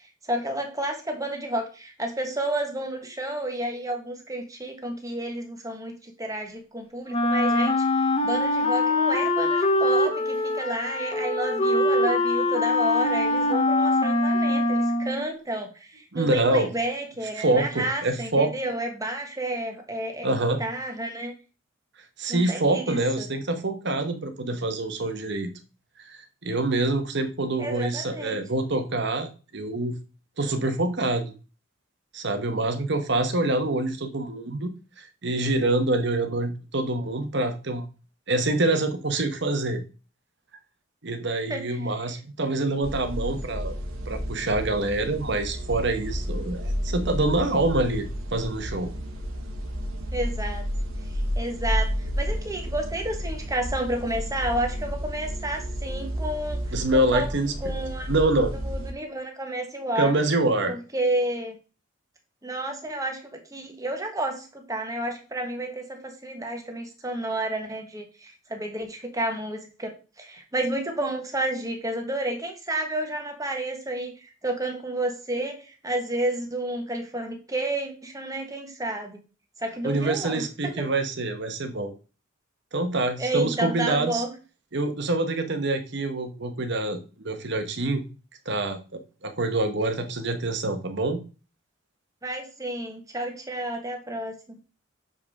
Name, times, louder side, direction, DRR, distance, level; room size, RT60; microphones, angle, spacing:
voice 1, 0.0-7.9 8.2-20.3 20.6-21.3 22.3-23.3 27.6-28.4 41.5-42.1 50.1-50.6 51.1-56.6 56.9-57.3 57.6-58.1 58.6-60.1 60.7-61.6 62.4-79.2 79.6-80.9 83.2-84.3 92.2-94.6, right 1 dB, 15° right, 4 dB, 1.3 m, -31 dB
Wind instrument woodwind instrument, 7.1-15.2, left 2 dB, 25° left, 0.9 m, -23 dB
voice 2, 16.1-16.7 17.4-18.5 20.2-20.6 22.2-25.5 26.0-29.3 29.5-30.0 30.4-31.3 32.1-34.7 35.0-37.8 38.3-39.8 41.0-43.7 44.1-48.9 56.7-57.5 58.1-58.5 60.0-60.7 79.8-81.9 82.7-84.2 84.7-88.0 88.4-91.2, right 2 dB, 55° right, 7 dB, 1.1 m, -26 dB
sound 1, 42.8-58.9, equal, 80° right, 1.4 m, -31 dB
6.9 x 5.3 x 3.6 m, 0.33 s
head